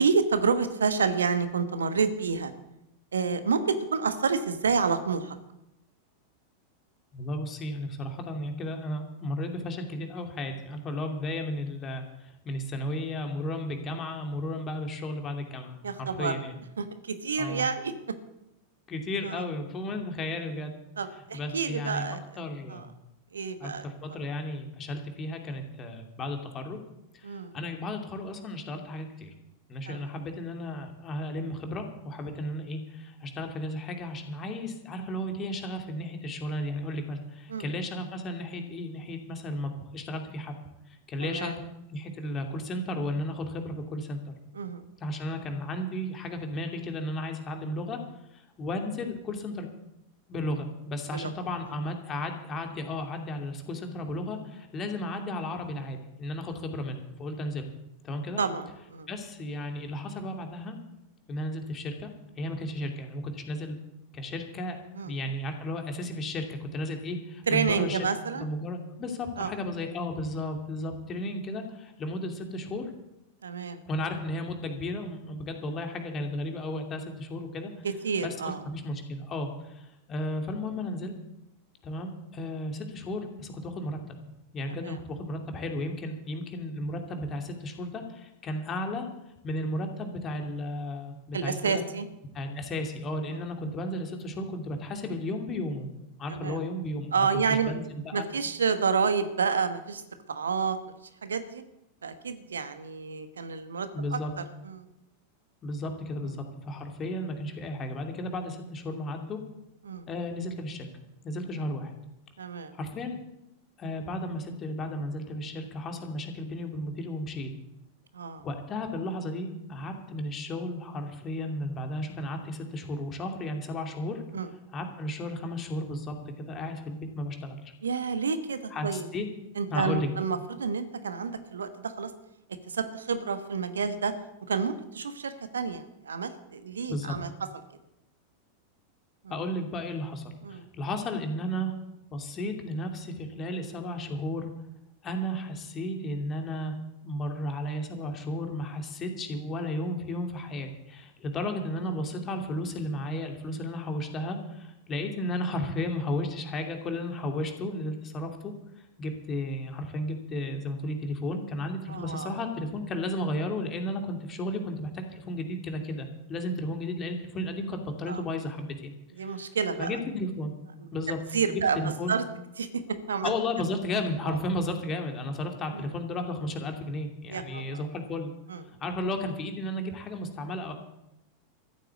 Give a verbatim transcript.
في تجربة فشل يعني كنت مرّيت بيها، آآ ممكن تكون أثّرت إزاي على طموحك؟ والله بُصّي، يعني بصراحةً يعني كده أنا مرّيت بفشل كتير أوي في حياتي، عارفة اللي هو بداية من ال من الثانوية، مرورًا بالجامعة، مرورًا بقى بالشغل بعد الجامعة، يا حرفيًا خبر! يعني. كتير آه، يعني؟ كتير آه. أوي فوق ما تتخيّلي بجد. طب احكِ بس لي يعني بقى أكتر آه، إيه أكتر بقى؟ فترة آه. يعني فشلت فيها كانت بعد التخرُّج. إمم. أنا بعد التخرُّج أصلًا اشتغلت حاجات كتير، ماشي، أنا آه. حبّيت إن أنا ألِم خبرة، وحبّيت إن أنا إيه، أشتغل في كذا حاجة عشان عايز عارفة اللي هو ليّا شغف من ناحية الشغلانة دي، يعني أقول لِك مثلًا كان إمم. ليّا شغف مثلًا ناحية إيه، ناحية مثلًا المطبخ، اشتغلت فيه حبّة، كان ليّا شغف تمام. ناحية الcall center وإن أنا آخُد خبرة في الcall center، اهم. عشان أنا كان عندي حاجة في دماغي كده إن أنا عايز أتعلّم لغة وأنزل call center بلغة، بس عشان بلغة. طبعًا أمد أعد أعدّي آه، أعدّي على الcall center أبو لغة، لازم أعدّي على العربي العادي، إن أنا آخُد خبرة منّه، فقُلت أنزله، تمام كده؟ طبعًا. إمم. بس يعني اللي حصل بقى بعدها إن أنا نزلت في شركة، هي ما كانتش شركة، يعني ما كنتش نازل كشركة إمم. يعني عارفة اللي هو أساسي في الشركة، كنت نازل إيه، من برّه training الشركة كده مثلًا؟ مجرّد بالضبط، حاجة آه. ب زي آه بالضبط، بالضبط training كده لمدة ست شهور، تمام. وأنا عارف إن هي مدة كبيرة م بجد والله حاجة كانت غريبة أوي وقتها ست شهور وكده، كتير بس قُلت ما آه. فيش مشكلة آه. آآ فالمهم أنا نزلت تمام، آآ ست شهور بس كنت باخد مرتّب، يعني بجد أنا كنت تمام. باخد مرتّب حلو، يمكن يمكن المرتّب بتاع الست شهور ده كان أعلى من المرتّب بتاع ال بتاع اسمه إيه ده، الأساسي. بتاع الأساسي آه، لإن أنا كنت بانزل الست شهور كنت باتحاسب اليوم بيومه، عارفة اللي هو تمام. يوم بيومه، ما آه، كنتش يعني م بانزل ما بقى فيش ضرايب بقى، ما فيش استقطاعات، ما فيش الحاجات دي؟ فأكيد يعني كان المرتب بالضبط. أكتر. إمم. بالضبط كده، بالضبط، فحرفيًا ما كانش في أي حاجة، بعد كده بعد ست شهور ما عدّوا إمم. آآ نزلت في الشركة، نزلت شهر واحد تمام. حرفيًا آآ بعد أمّا سِبت بعد ما نزلت في الشركة حصل مشاكل بيني وبين مديري ومشيت، آه. وقتها في اللحظة دي قعدت من الشغل حرفيًا من بعدها شوفي أنا قعدت ست شهور وشهر يعني سبع شهور، إمم. قعدت من الشغل خمس شهور بالضبط كده قاعد في البيت ما باشتغلش، ياه! ليه كده طيب؟ حسيت أنت هاقول ال لِك بقى. المفروض إن أنت كان عندك في الوقت ده خلاص اكتسبت خبرة في المجال ده، وكان ممكن تشوف شركة تانية، عملت ليه بالضبط. عمل حصل كده؟ إمم. هاقول لِك بقى إيه اللي حصل، إمم. اللي حصل إن أنا بصّيت لنفسي في خلال السبع شهور، أنا حسيت إن أنا مَر عليَّ سبع شهور ما حسيتش بولا يوم فيهم في حياتي، لدرجة إن أنا بصّيت على الفلوس اللي معايا، الفلوس اللي أنا حوّشتها، لقيت إن أنا حرفيًا ما حوّشتش حاجة، كل اللي أنا حوّشته نزلت صرفته، جِبت حرفيًا جِبت زي ما تقولي تليفون، كان عندي تليفون بس الصراحة آه. التليفون كان لازم أغيّره، لإن أنا كنت في شغلي كنت محتاج تليفون جديد كده، كده، لازم تليفون جديد لإن التليفون القديم كانت بطاريته آه. بايظة حبتين. دي مشكلة بقى. فجِبت تليفون، بالضبط، تبذير جِبت بقى، تليفون بذّرت كتير آه عملت والله بذّرت تبذير. جامد، حرفيًا بذّرت جامد، أنا صرفت على إمم. التليفون ده رُحنا خمستاشر ألف جنيه، يا يعني خبر! صباح الفل، إمم. عارفة اللي هو كان في إيدي إن أنا أجيب حاجة مستعملة أ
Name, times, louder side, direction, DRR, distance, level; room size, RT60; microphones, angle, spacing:
voice 1, 0.0-2.5 3.1-5.4 15.8-16.3 16.8-17.9 19.2-19.4 21.0-22.2 22.7-22.9 23.3-23.9 27.2-27.6 29.9-30.1 37.5-37.7 41.2-41.6 44.5-44.9 51.1-51.3 58.4-59.1 64.9-65.1 67.5-68.5 69.4-69.5 73.4-73.8 77.8-78.6 84.7-85.0 91.3-92.1 93.3-93.4 96.3-96.6 97.1-97.7 98.1-100.0 100.3-100.8 101.2-101.6 102.0-104.9 106.2-106.3 109.8-110.1 112.4-112.7 118.1-118.4 124.3-124.5 127.8-129.1 129.5-132.1 132.7-134.1 134.5-137.3 139.2-139.3 140.4-140.7 151.8-151.9 161.9-162.3 168.0-168.2 169.1-169.9 171.3-172.2 172.6-173.3 174.2-174.4 175.7-175.9 177.3-177.8 178.5-178.6, right 5 dB, 70° right, 11 dB, 1.2 m, -29 dB
voice 2, 7.1-16.5 17.4-17.7 18.9-20.7 21.3-22.9 23.6-26.8 27.1-29.3 29.7-40.6 41.1-41.6 41.9-44.2 45.0-48.0 48.3-49.7 50.3-57.7 58.0-58.4 59.1-60.8 61.3-62.1 62.4-63.8 64.1-64.8 65.0-68.1 68.3-72.8 73.9-77.9 78.2-78.3 78.6-81.1 81.8-84.2 84.5-89.1 89.4-91.8 92.3-95.9 96.2-97.1 97.5-98.3 103.9-104.3 105.6-109.4 110.1-110.9 111.2-111.9 112.7-113.2 113.8-117.5 118.4-124.2 124.7-127.7 128.7-129.2 129.7-130.1 136.9-137.2 139.3-141.7 142.1-144.5 145.0-146.8 147.0-158.5 159.0-168.9 169.2-169.4 169.8-170.5 170.9-171.2 171.5-172.2 173.2-178.3 178.8-180.7, left 1 dB, 25° left, 4 dB, 2.7 m, -34 dB
14.0 x 8.9 x 8.3 m, 0.87 s
figure-of-eight pair, 90°, 0 cm